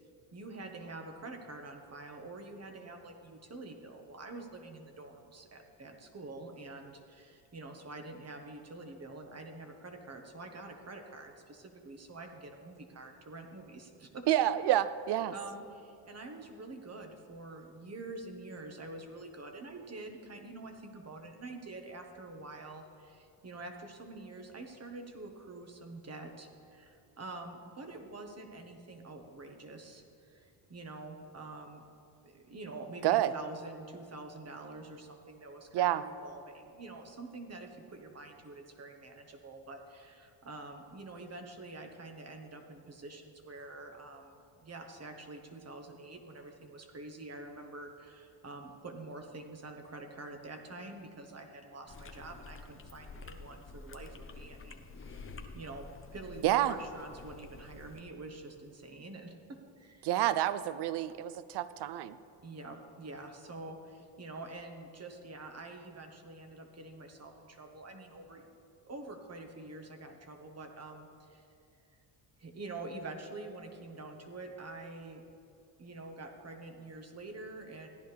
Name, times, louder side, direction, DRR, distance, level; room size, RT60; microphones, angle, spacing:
voice 1, 0.3-14.3 15.3-31.8 32.2-55.3 55.5-60.1 62.4-68.4 68.8-71.5 72.4-75.2 75.8-77.9, right 2 dB, 35° right, 5 dB, 1.5 m, -46 dB
voice 2, 14.3-15.3 33.0-33.3 35.7-36.0 56.4-56.7 60.0-62.2, right 13 dB, 70° right, 15 dB, 0.6 m, -28 dB
Chewing mastication, 51.9-58.0, left 3 dB, 30° left, 1.0 m, -49 dB
15.0 x 10.0 x 3.5 m, 2.6 s
supercardioid pair, 65°, 42 cm